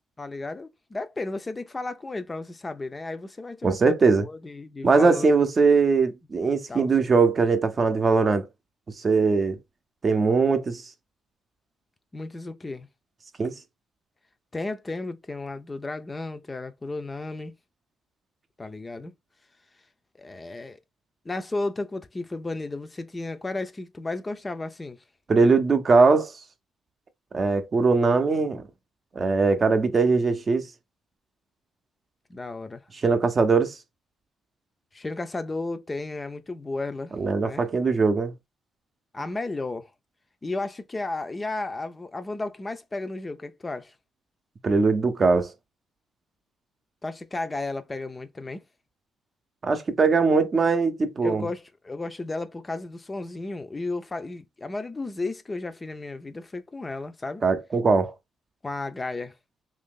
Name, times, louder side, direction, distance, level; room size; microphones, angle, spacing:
voice 1, 0.2-5.3 6.5-6.9 12.1-12.9 14.5-17.5 18.6-19.1 20.2-20.8 21.2-25.0 32.3-32.8 34.9-37.1 37.4-37.6 39.1-39.9 40.4-43.9 47.0-48.6 51.2-57.4 58.6-59.3, left 2 dB, 25° left, 0.5 m, -33 dB
voice 2, 3.6-4.3 4.8-8.5 9.0-9.6 10.0-10.8 13.4-13.5 25.3-26.3 27.3-28.6 29.1-30.6 33.0-33.7 37.2-38.3 44.6-45.5 49.6-51.5 57.4-58.1, right 4 dB, 40° right, 0.6 m, -21 dB
3.0 x 2.6 x 3.7 m
cardioid pair, 90°, 0 cm